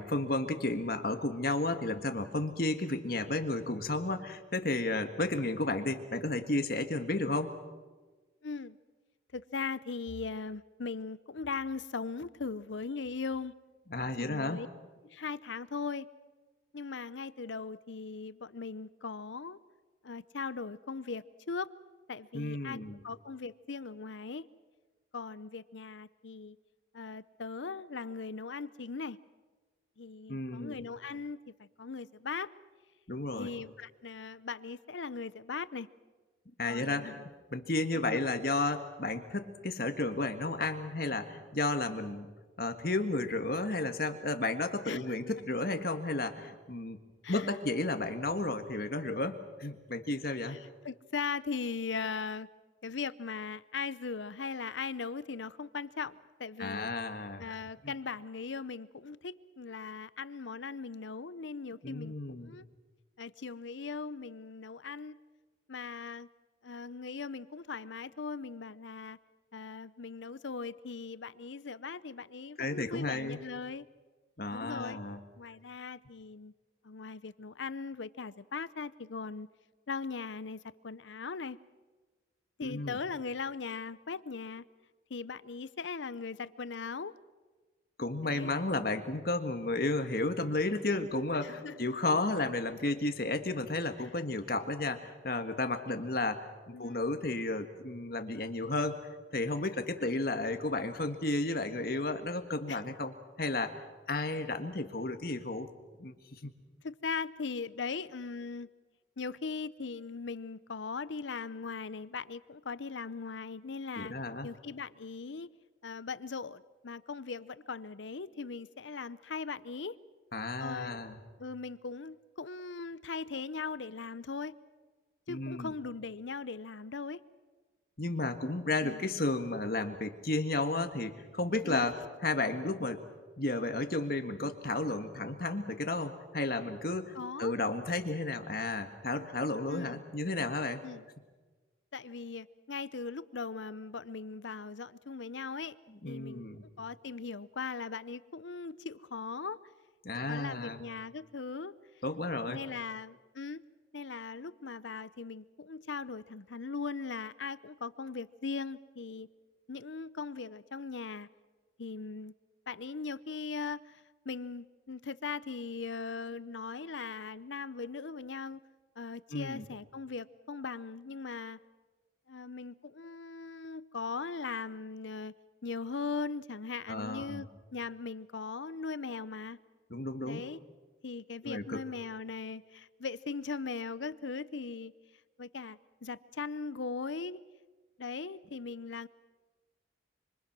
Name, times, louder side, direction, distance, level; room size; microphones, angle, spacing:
voice 1, 0.0-7.5 13.9-14.6 22.3-23.0 30.3-30.7 33.1-33.5 36.6-42.3 42.6-47.0 47.3-50.6 56.6-57.5 57.8-57.9 61.8-62.5 72.6-73.4 74.4-75.2 82.6-83.0 88.0-99.0 99.3-103.8 104.1-105.7 106.0-106.5 114.0-114.5 120.3-121.2 125.3-125.7 128.0-131.9 132.2-133.0 133.4-140.8 146.0-146.6 150.0-150.8 152.0-152.6 169.3-169.6 176.9-177.4 179.9-180.4 181.4-181.8, left 2 dB, 55° left, 1.7 m, -33 dB
voice 2, 8.4-8.8 9.3-13.5 14.2-14.7 15.0-16.1 16.7-19.6 20.0-21.7 22.1-24.5 25.1-26.6 26.9-29.2 30.0-32.5 33.3-35.9 36.6-37.2 37.9-38.2 44.9-45.4 47.2-47.5 50.5-50.6 50.8-52.5 52.8-56.9 57.4-62.6 63.2-65.2 65.7-66.3 66.6-69.2 69.5-73.9 74.5-75.0 75.4-76.5 76.8-79.5 79.9-81.6 82.6-84.6 85.1-87.1 88.2-88.5 91.4-92.0 94.0-94.1 96.7-97.1 100.0-100.2 102.7-102.8 106.8-108.7 109.2-114.1 114.4-115.5 115.8-120.0 120.6-121.0 121.4-124.5 125.3-127.2 128.8-129.1 131.6-131.9 137.1-137.5 139.7-140.0 140.8-141.1 141.9-145.8 146.0-149.6 150.1-151.7 152.5-153.6 153.9-159.3 159.7-161.3 161.8-162.3 162.7-168.6 169.0-171.6 172.3-175.3 175.6-179.6 180.2-180.6 181.0-184.9 185.4-187.4 188.0-189.1, left 5 dB, 85° left, 0.7 m, -39 dB
26.0 x 25.5 x 6.1 m
head